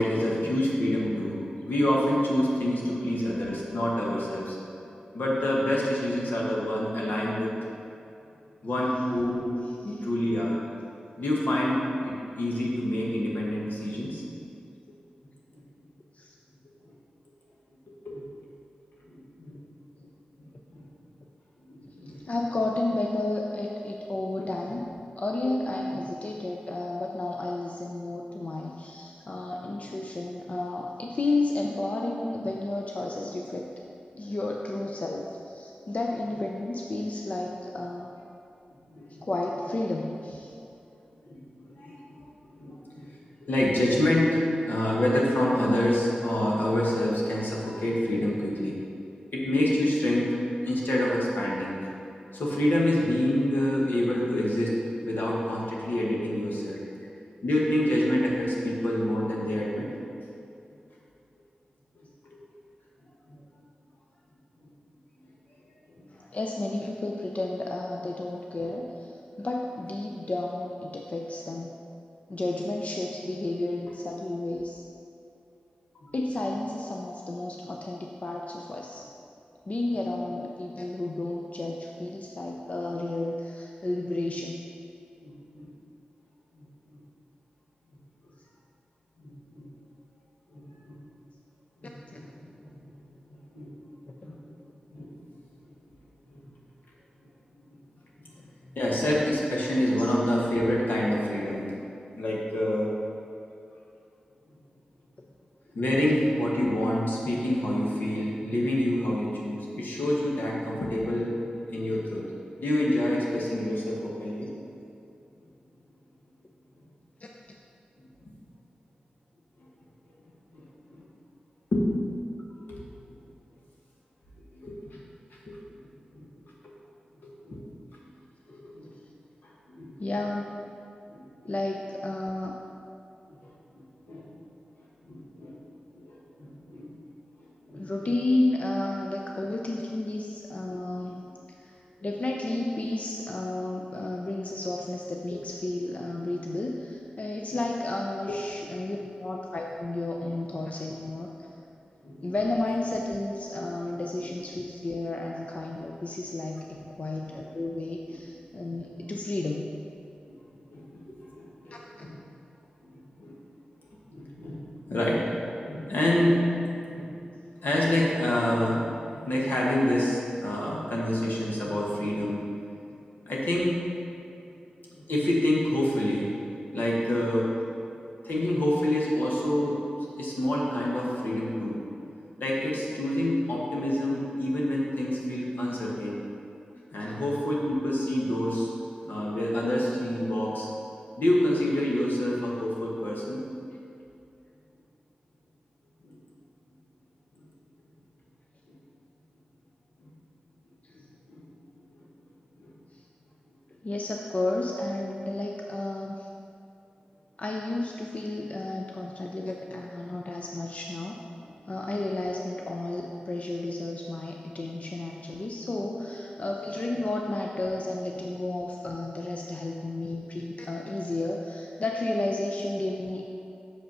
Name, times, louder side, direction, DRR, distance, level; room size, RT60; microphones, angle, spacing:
voice 1, 0.0-4.6 5.1-7.5 8.6-9.5 9.8-10.6 11.2-14.4 15.5-15.6 18.0-18.2 19.1-19.5 20.4-20.9 21.7-22.2 24.4-24.5 29.8-29.9 38.9-39.3 41.3-43.1 43.4-48.8 49.3-51.7 52.3-54.7 55.0-56.8 57.4-59.9 63.3-63.4 76.0-76.1 85.2-85.7 86.6-86.7 86.9-87.0 89.2-89.7 90.5-91.0 91.8-92.5 92.8-92.9 93.3-93.8 94.2-94.4 94.9-95.2 96.3-96.4 98.7-101.9 102.1-102.9 105.7-111.4 111.7-112.3 112.6-114.5 120.5-120.6 121.0-121.1 121.7-121.9 122.7-122.8 124.5-125.0 125.5-125.6 126.1-126.3 127.4-127.6 128.5-128.9 129.7-130.0 131.1-131.5 132.4-132.5 133.3-133.4 133.7-134.4 135.0-135.6 135.9-137.0 137.4-137.9 148.3-148.4 152.0-152.3 154.2-154.3 157.4-157.5 158.7-158.8 160.3-160.4 160.7-161.0 161.4-162.2 162.9-163.3 164.1-167.2 167.6-172.4 173.2-173.7 174.9-176.3 176.7-177.5 178.2-182.1 182.4-186.2 186.9-188.7 189.0-190.7 191.2-193.4 196.0-196.2 197.4-197.5 198.7-198.8 201.3-201.4 202.6-202.7 211.4-211.5 214.5-214.7, left 1 dB, 80° left, -4 dB, 1.4 m, -27 dB
voice 2, 9.7-10.0 16.1-16.3 22.2-24.9 25.2-33.7 34.1-38.1 39.2-40.5 66.1-71.8 72.3-74.8 76.1-79.1 79.6-84.6 94.2-94.3 98.2-98.5 100.0-100.1 117.2-117.3 130.0-130.5 131.5-132.5 137.7-141.3 141.6-141.8 142.0-151.3 152.2-159.7 187.0-187.1 200.9-201.1 202.9-203.0 203.8-206.3 207.4-211.2 211.7-223.2, left 2 dB, 45° left, 0 dB, 0.5 m, -32 dB
6.7 x 5.2 x 5.4 m, 2.6 s
cardioid pair, 55°, 3 cm